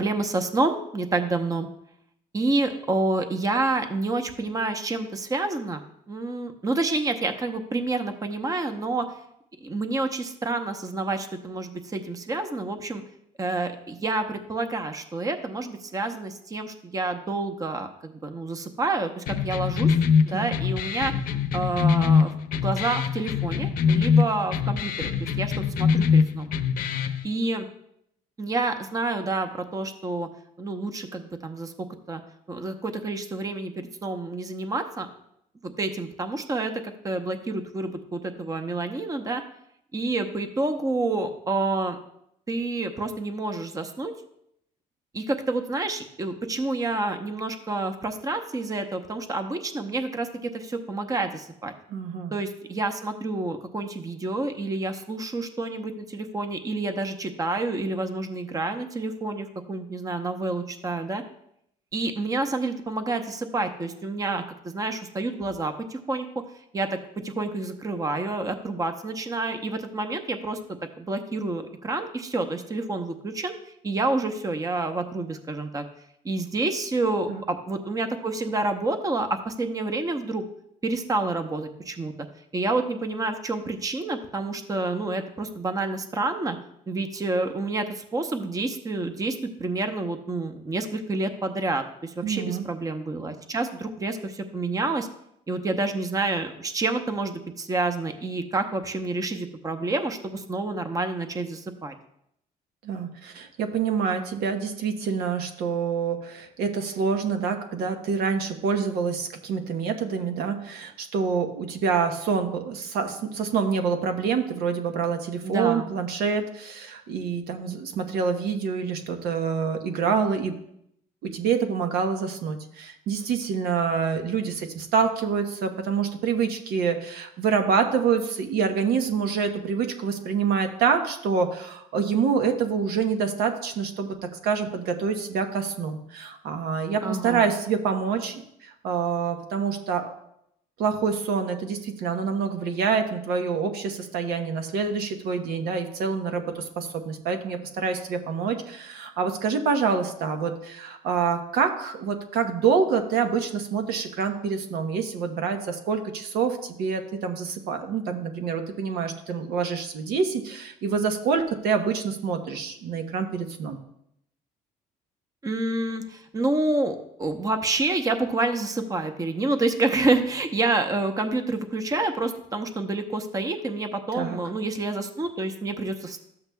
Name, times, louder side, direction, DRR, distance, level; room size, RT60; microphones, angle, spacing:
voice 1, 0.0-1.7 2.3-5.8 6.1-9.1 9.6-13.0 13.4-20.0 20.3-21.1 21.5-22.3 22.6-26.5 27.2-27.7 28.4-30.3 30.6-31.7 32.1-32.2 32.5-35.1 35.6-39.4 39.9-42.0 42.5-44.1 45.1-51.7 52.3-61.2 61.9-66.3 66.7-67.0 67.2-70.6 71.0-75.8 76.2-80.4 80.8-82.1 82.5-86.6 86.9-95.1 95.5-101.9 115.4-115.9 137.0-137.5 165.4-176.2, right 2 dB, 20° right, 7 dB, 0.8 m, -28 dB
sound 1, 19.3-27.2, left 6 dB, 65° left, 0.7 m, -23 dB
voice 2, 51.9-52.3 77.3-77.4 92.2-92.6 102.8-120.5 121.2-140.1 140.8-163.8 174.1-174.4, right 6 dB, 80° right, 6 dB, 1.0 m, -26 dB
13.0 x 7.8 x 2.3 m, 0.75 s
cardioid pair, 100°, 16 cm